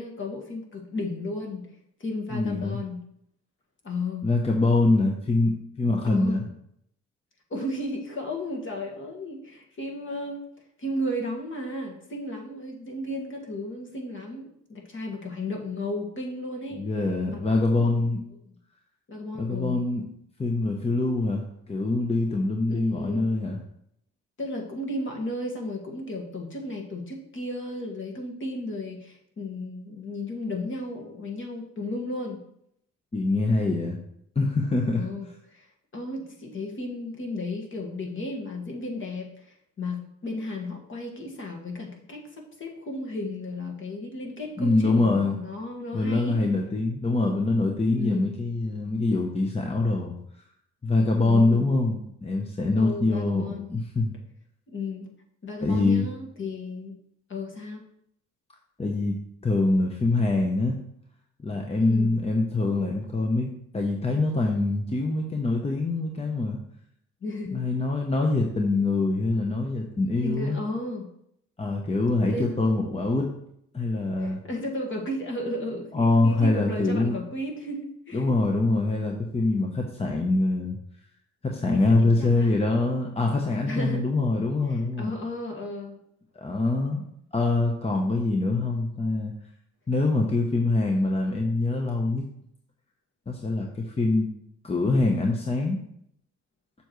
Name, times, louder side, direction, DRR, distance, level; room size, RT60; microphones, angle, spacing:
voice 1, 0.0-1.6 2.0-3.0 3.8-4.3 6.0-6.5 7.5-10.5 10.8-16.8 17.3-17.9 19.1-19.8 22.7-23.3 24.4-32.4 35.0-35.7 35.9-46.4 47.9-48.2 51.3-51.7 52.8-53.7 54.7-55.1 55.4-57.0 57.3-57.8 61.8-62.1 67.2-67.6 70.2-71.1 72.3-72.8 74.2-78.4 81.7-82.6 83.7-84.1 84.7-86.0, left 2 dB, 40° left, 0 dB, 1.8 m, -34 dB
voice 2, 2.3-2.8 4.2-6.4 16.8-18.2 19.3-20.0 20.4-23.6 33.1-34.0 34.4-35.1 44.6-45.4 45.9-50.1 50.8-54.2 55.6-56.0 58.8-59.1 59.4-60.7 61.4-66.6 67.5-70.6 71.6-73.3 73.7-74.4 75.9-77.2 78.1-80.8 81.4-85.1 86.3-87.0 87.3-89.3 89.9-92.2 93.3-94.3 94.6-95.8, left 2 dB, 20° left, 1 dB, 0.9 m, -24 dB
7.0 x 6.8 x 3.2 m, 0.73 s
cardioid pair, 90°, 30 cm